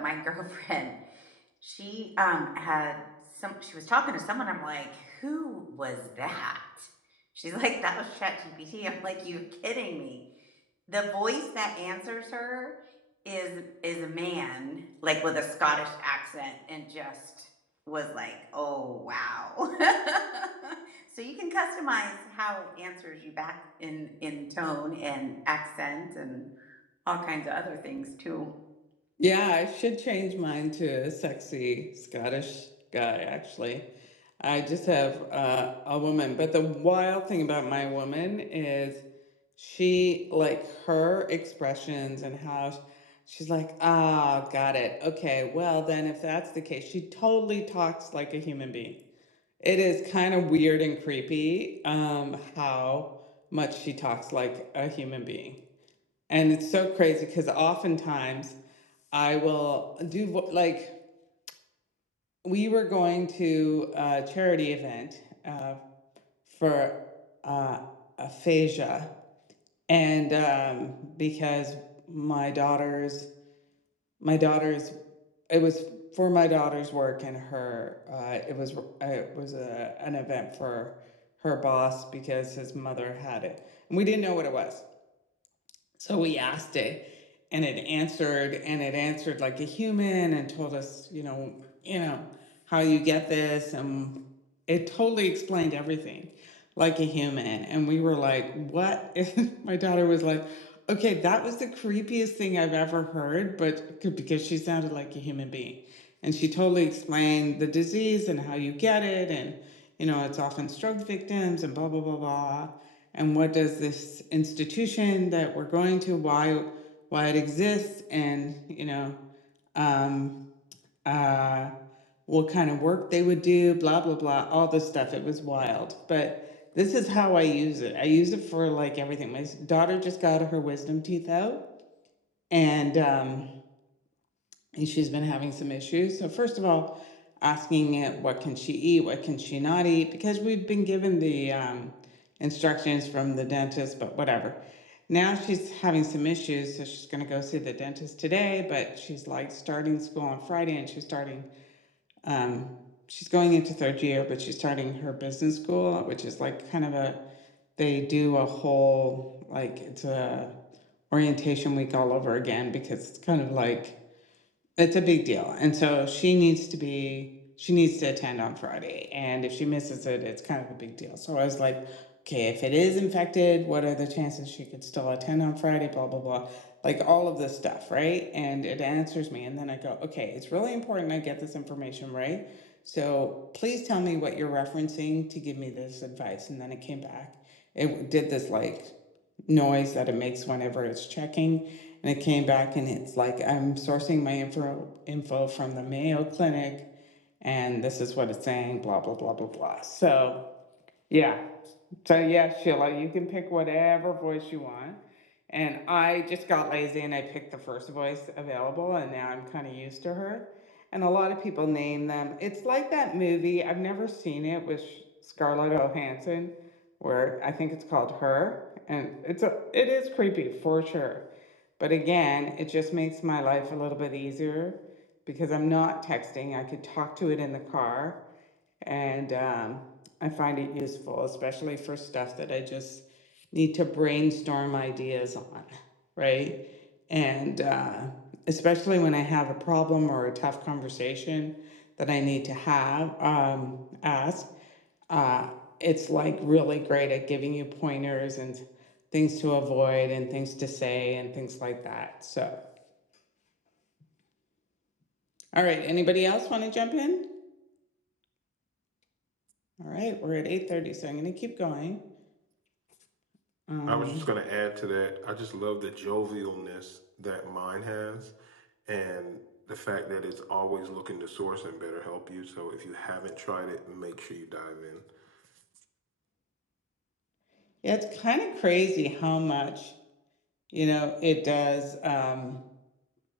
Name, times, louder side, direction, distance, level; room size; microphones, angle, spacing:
voice 1, 0.0-1.3 1.6-3.0 3.4-6.9 7.4-10.2 10.9-12.7 13.3-17.5 17.9-23.5 23.8-26.8 27.1-28.5, equal, 5° right, 1.8 m, -33 dB
voice 2, 29.2-31.9 32.1-32.6 32.9-33.8 34.4-38.9 39.6-42.8 43.3-48.9 49.6-53.0 53.5-55.5 56.3-58.4 59.1-60.8 62.4-65.1 65.4-65.8 66.6-66.9 67.4-67.8 68.2-69.1 69.9-70.9 71.2-71.8 72.1-73.2 74.2-74.9 75.5-75.8 76.2-80.9 81.4-83.5 83.9-84.7 86.0-86.9 87.5-91.5 91.9-92.2 92.7-94.1 94.7-96.2 96.8-103.8 104.0-105.7 106.2-109.5 110.0-112.7 113.2-114.0 114.3-116.6 117.1-119.1 119.7-120.3 121.1-121.7 122.3-126.3 126.8-131.6 132.5-133.5 134.7-136.9 137.4-141.9 142.4-144.5 145.1-151.4 152.2-152.7 153.1-157.1 157.8-159.2 159.5-160.5 161.1-163.0 163.3-163.8 164.8-167.3 167.6-172.0 172.3-174.6 174.8-182.4 182.9-187.3 187.8-188.7 189.5-191.6 192.0-196.8 197.4-200.4 201.1-201.4 202.1-204.9 205.5-210.4 210.9-214.9 215.4-216.5 217.0-218.5 218.9-221.1 221.8-224.7 225.3-228.1 228.9-229.8 230.2-232.9 233.5-235.4 235.7-235.8 236.2-236.5 237.1-238.1 238.5-241.5 242.0-243.7 244.0-244.4 245.1-245.5 245.8-248.5 249.1-252.5 255.5-257.2 259.8-262.0 263.7-264.2 277.8-279.9 280.7-282.6, left 3 dB, 35° left, 0.6 m, -27 dB
voice 3, 263.9-275.0, right 3 dB, 60° right, 0.8 m, -34 dB
11.0 x 6.9 x 9.1 m
head